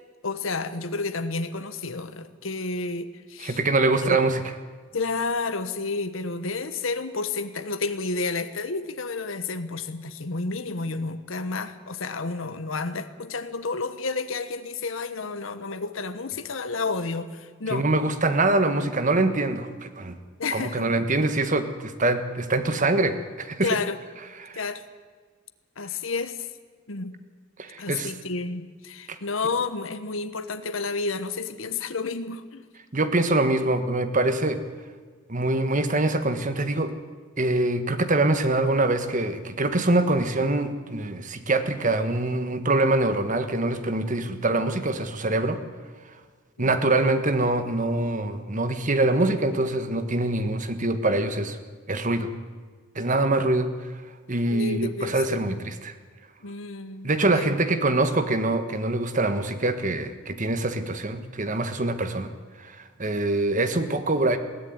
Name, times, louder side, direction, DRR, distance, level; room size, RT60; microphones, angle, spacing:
voice 1, 0.2-3.6 4.0-4.2 4.9-17.9 20.4-20.9 23.6-24.0 24.5-24.8 25.8-26.5 26.9-27.2 27.8-32.7 46.6-46.7 54.5-55.5 56.4-57.5, left 3 dB, 80° left, 10 dB, 1.2 m, -31 dB
voice 2, 3.4-4.4 17.7-20.1 20.5-23.7 24.4-24.6 27.6-28.1 29.1-29.2 32.9-34.6 35.3-37.0 37.4-45.6 46.6-51.6 51.9-52.3 52.9-53.7 54.3-55.9 57.0-62.3 62.6-64.4, right 2 dB, 40° right, 10 dB, 1.5 m, -24 dB
21.0 x 15.5 x 9.6 m, 1.5 s
head